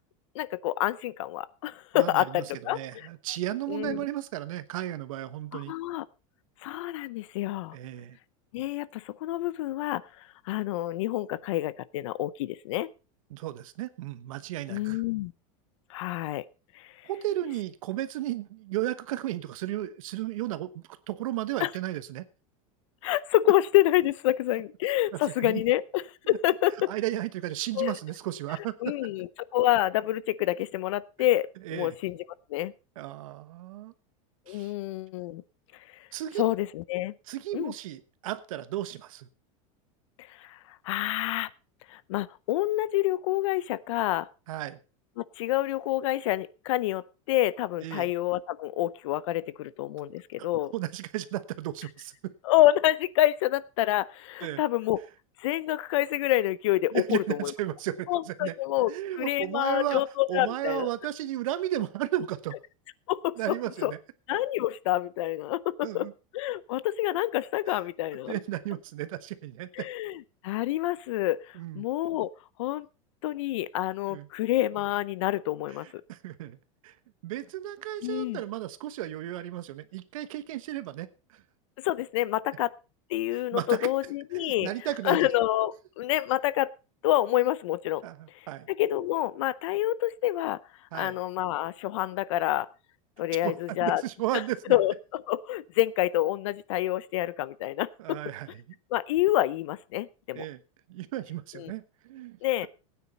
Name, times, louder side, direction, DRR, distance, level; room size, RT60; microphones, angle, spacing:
voice 1, 0.3-3.1 3.7-4.0 5.5-6.1 6.6-7.8 8.5-10.0 10.5-12.9 14.7-15.3 15.9-16.4 16.8-16.9 21.6-21.7 23.0-26.9 27.8-28.0 28.8-32.2 32.5-32.7 34.5-35.4 36.4-37.1 37.5-37.7 40.4-40.6 40.8-41.5 41.9-44.3 45.2-50.7 52.4-55.0 55.4-57.5 58.1-58.9 59.2-60.9 63.1-63.6 63.8-63.9 64.3-66.1 66.3-68.4 69.7-70.1 70.4-71.4 71.8-72.3 72.6-72.9 73.2-76.0 78.0-78.4 81.8-82.7 83.1-84.7 85.0-86.7 87.0-88.0 88.8-90.6 90.9-92.7 93.2-94.0 94.7-98.2 98.9-100.5 101.5-101.7 102.4-102.7, left 15 dB, 65° left, 19 dB, 0.6 m, -27 dB
voice 2, 1.9-5.7 7.7-8.2 13.3-15.0 17.0-22.2 25.1-25.6 26.2-26.4 26.9-28.9 31.6-31.9 33.0-33.9 34.5-34.7 36.1-36.4 37.3-39.3 44.5-44.8 47.8-48.1 50.4-50.5 50.7-52.3 54.4-54.6 56.9-58.5 58.9-60.0 60.3-62.5 63.4-64.0 65.8-66.1 68.3-69.9 71.5-71.9 74.1-74.3 76.1-76.6 76.8-76.9 77.2-81.1 81.3-81.4 83.3-83.9 84.3-85.2 88.0-88.7 90.9-91.1 93.4-94.7 98.0-98.6 100.3-100.6 100.9-102.7, right 14 dB, 80° right, 13 dB, 1.2 m, -34 dB
16.5 x 9.3 x 4.1 m, 0.32 s
supercardioid pair, 175°, 17 cm